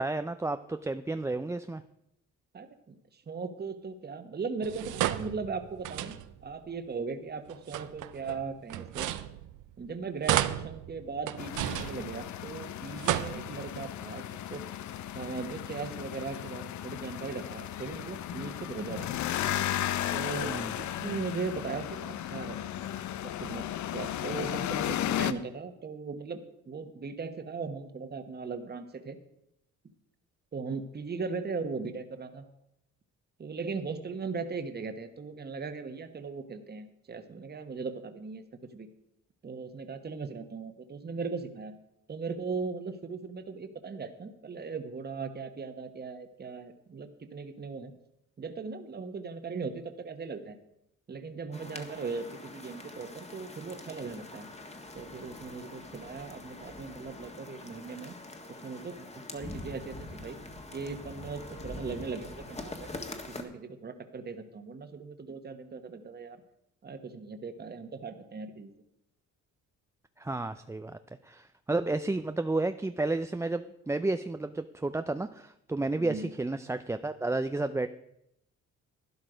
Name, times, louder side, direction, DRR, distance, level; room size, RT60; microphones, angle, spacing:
voice 1, 0.0-1.8 20.5-20.7 70.2-71.0 71.2-77.9, right 2 dB, 10° right, 9 dB, 0.4 m, -31 dB
voice 2, 2.5-6.1 6.4-9.1 9.8-14.6 15.1-19.1 20.1-20.5 20.8-22.6 23.2-29.2 30.5-32.4 33.4-38.4 38.7-38.9 39.4-41.8 42.1-47.9 48.4-50.6 51.1-54.5 54.9-58.2 58.5-60.4 60.7-62.9 63.3-66.4 66.8-68.7 75.9-76.3, right 4 dB, 35° right, 8 dB, 1.3 m, -38 dB
sound 1, 4.6-6.5 7.5-9.9 10.2-12.5 12.9-13.9, right 13 dB, 85° right, 0.7 m, -33 dB
sound 2, 11.4-25.3, left 11 dB, 70° left, 0.7 m, -35 dB
sound 3, 51.5-63.4, left 2 dB, 20° left, 1.7 m, -44 dB
12.0 x 10.5 x 5.1 m, 0.80 s
cardioid pair, 90°, 30 cm